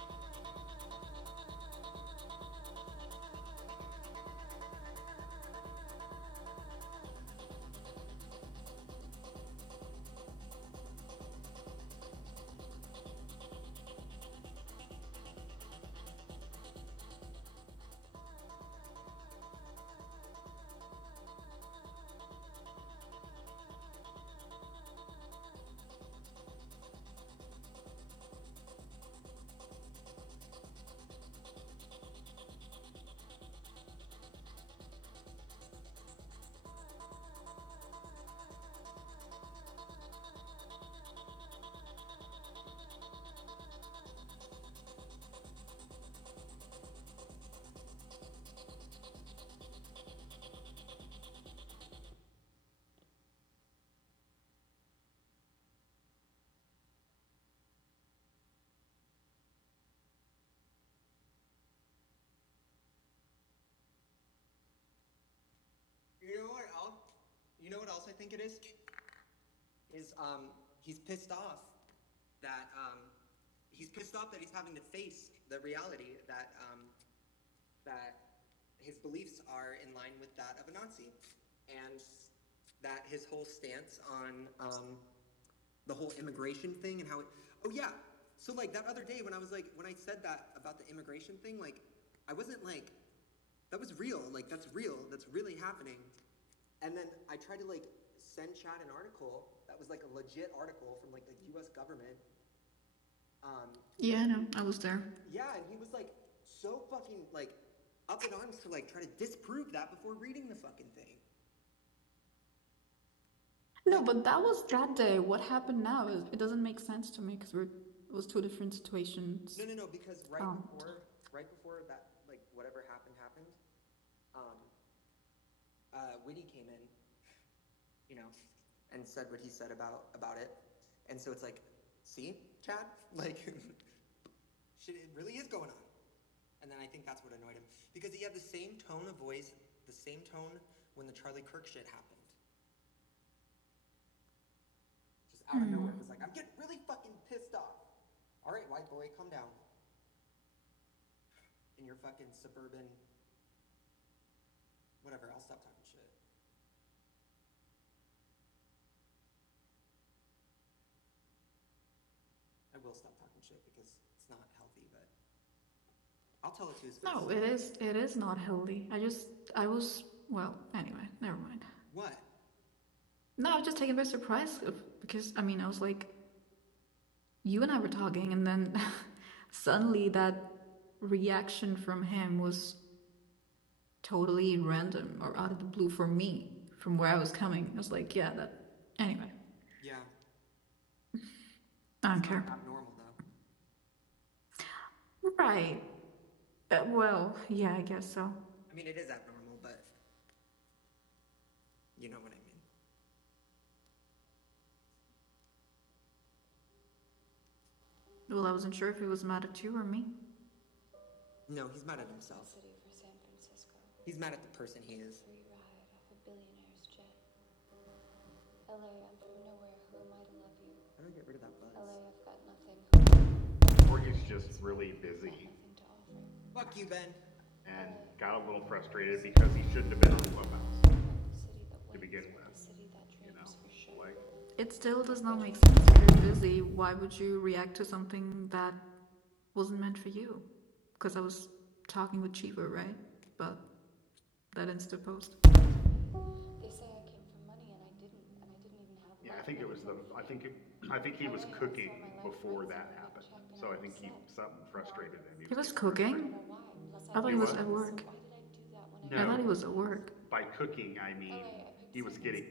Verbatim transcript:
You know what else? You know what else I think it is? Is um he's pissed off that um he's pissed off that he's having to face the reality that um that his beliefs are in line with that of a Nazi, and that his whole stance on um the whole immigration thing and how it, oh yeah, so like that other day when I was like when I said that about the immigration thing, like I wasn't like, that was real, like that's real, that's really happening. And then I tried to like send Chad an article that was like a legit article from like the U S government. Um, yeah, no, I was there. Yeah, and he was like so fucking like up in arms to like try to disprove that before reading the fucking thing. No, but that was that day. What happened now is it doesn't make sense to me because we're it was two different situations. No, no, no. Because right um, before, right before that, like whatever happened happened. Um, uh, Whitty came in, you know, and said what he said about about it, and so it's like, see, Chad, like, shit, it really is going on. And then I think that's what annoyed him because he had the same tone of voice, the same tone when the Charlie Kirk shit happened. Just out of mm. nowhere, it was like, I'm getting really fucking pissed off. All right, white boy, calm down. In your fucking suburban, whatever, I'll stop talking shit. I will stop talking shit because it's not healthy, but I'll tell it to his face. No, it is, it is not healthy. I just, I was, well, anyway, never mind. What? No, I was just taken by surprise because, I mean, I was like, you and I were talking, and then suddenly that reaction from him was totally random or out of the blue for me, from where I was coming. I was like, yeah, that, anyway. Yeah. I don't care. Not normal, though. Right. Uh, well, yeah, I guess so. I mean, it is abnormal, but you know what I mean. Well, I wasn't sure if he was mad at you or me. No, he's mad at himself. City for San Francisco. He's mad at the person he is. Free ride off a billionaire's jet. L A, I'm from nowhere. Who am I to love you? How do I get rid of that buzz? L A, I've got nothing. Morgan's just really busy. Fuck you, Ben. And got a little frustrated because he shouldn't have been on Clubhouse to begin with. You know, like. It still does not make sense. If you're busy, why would you react to something that wasn't meant for you? Because I was talking with Chiva, right? But that Insta post. They say I came for money and I didn't, and I didn't even have. Yeah, I think it was the. I think it, I think he was cooking before that happened. So I think he something frustrated him. He was cooking. I thought he was at work. No, I thought he was at work. By cooking, I mean he was getting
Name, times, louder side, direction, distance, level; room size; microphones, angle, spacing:
voice 1, 0.0-52.1 199.6-202.0 202.6-208.5 209.5-209.8 210.5-211.5 212.0-214.2 215.1-223.2 223.6-226.7 227.5-236.2 245.0-250.9 251.2-255.1 255.4-260.1 261.1-262.4, right 1 dB, 25° right, 0.5 m, -34 dB
voice 2, 66.2-67.0 67.6-68.7 69.1-69.2 69.9-71.6 72.4-73.1 73.7-76.9 77.9-78.1 78.8-81.3 81.7-82.3 82.8-85.0 85.9-88.0 88.4-91.7 92.3-92.8 93.7-96.1 96.8-97.9 98.1-102.2 103.4-103.8 105.3-106.1 106.5-107.5 108.1-111.2 113.9-114.0 119.6-121.0 121.3-123.5 124.3-124.7 125.9-126.9 127.2-127.4 128.1-128.5 128.9-130.5 131.1-131.6 132.1-132.4 132.6-134.0 134.8-135.8 136.6-139.5 139.9-140.6 141.0-142.2 145.3-147.8 148.4-149.6 151.3-151.5 151.8-153.0 155.0-156.1 162.7-164.0 164.3-165.1 166.4-167.5 171.9-172.2 189.8-190.1 192.2-193.2 198.7-199.8 202.0-202.6 211.5-212.6 214.1-215.2 221.0-221.8 226.5-227.2, left 5 dB, 50° left, 0.3 m, -47 dB
voice 3, 104.0-105.1 113.9-117.7 118.1-119.6 120.4-120.6 145.5-145.9 167.0-170.0 170.3-171.7 173.4-174.8 175.1-176.0 177.4-180.4 181.0-182.7 184.0-186.5 186.8-188.5 189.0-189.3 191.1-191.3 192.0-192.4 194.6-194.9 195.2-195.8 196.7-198.4 208.3-210.1 234.6-235.5 236.6-238.7 239.6-240.4 241.0-241.5 241.9-243.0 243.4-243.6 244.5-245.3 255.5-256.3 257.1-257.9 259.1-260.0, right 5 dB, 90° right, 0.4 m, -34 dB
voice 4, 224.3-225.5 227.6-229.3 229.9-230.0 230.5-230.6 231.9-232.5 233.2-233.5 233.9-234.1 249.2-250.5 250.8-253.3 253.6-256.2 257.3-257.6 259.0-259.4 260.3-261.6 261.9-262.4, left 4 dB, 90° left, 0.6 m, -41 dB
14.0 x 4.7 x 5.5 m
head